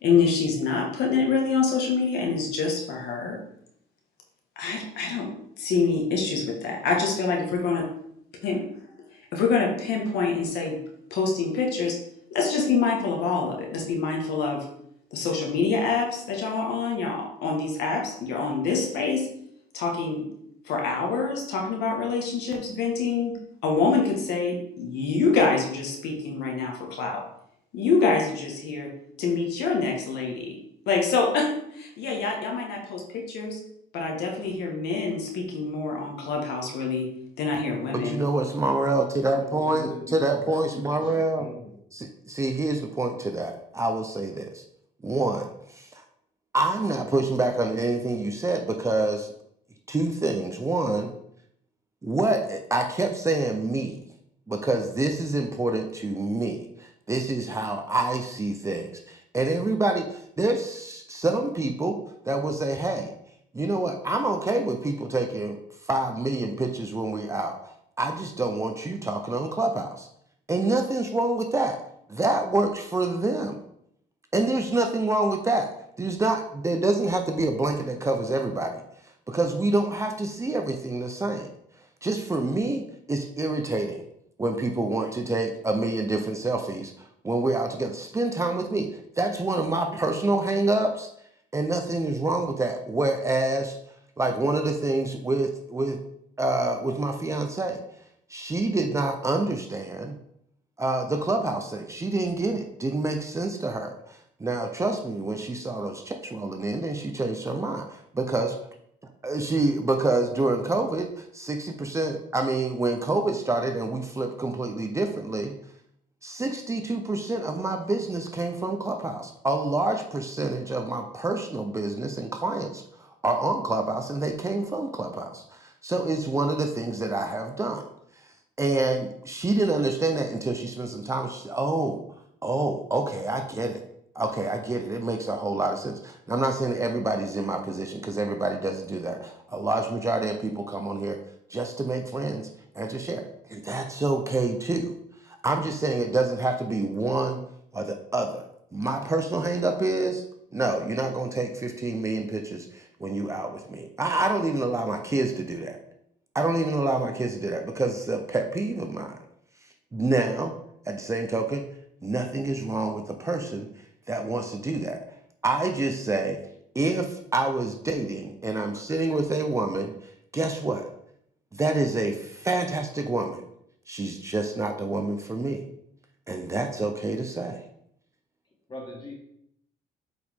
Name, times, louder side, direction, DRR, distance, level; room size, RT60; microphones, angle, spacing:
voice 1, 0.0-3.4 4.6-5.3 5.6-7.9 8.4-8.7 9.3-10.8 11.1-12.0 12.3-14.7 15.1-19.3 19.7-20.3 20.7-27.2 27.7-28.9 29.2-30.6 30.9-33.6 33.9-37.1 37.4-38.2, left 4 dB, 80° left, 1 dB, 1.6 m, -26 dB
voice 2, 37.9-41.5 41.9-44.6 45.0-45.9 46.5-49.3 49.9-51.1 52.0-54.0 54.5-62.0 62.3-63.1 63.5-65.6 65.8-67.7 68.0-70.1 70.5-71.8 72.1-73.6 74.3-78.8 79.3-81.5 82.0-84.0 84.4-86.9 87.2-91.1 91.5-93.8 94.2-96.0 96.4-97.8 98.3-100.2 100.8-108.5 109.2-115.6 116.2-127.9 128.6-132.0 132.4-133.8 134.1-141.2 141.5-142.5 142.7-144.9 145.3-147.4 147.7-148.4 148.7-150.2 150.5-155.8 156.3-159.2 159.9-160.5 160.9-161.6 162.0-163.7 164.1-165.0 165.4-166.4 166.7-169.9 170.3-170.9 171.5-173.4 173.9-175.6 176.3-177.6, right 2 dB, 15° right, 4 dB, 0.7 m, -27 dB
voice 3, 39.2-41.7 178.7-179.1, left 2 dB, 25° left, -1 dB, 2.6 m, -40 dB
7.7 x 5.0 x 3.6 m, 0.71 s
cardioid pair, 110°, 17 cm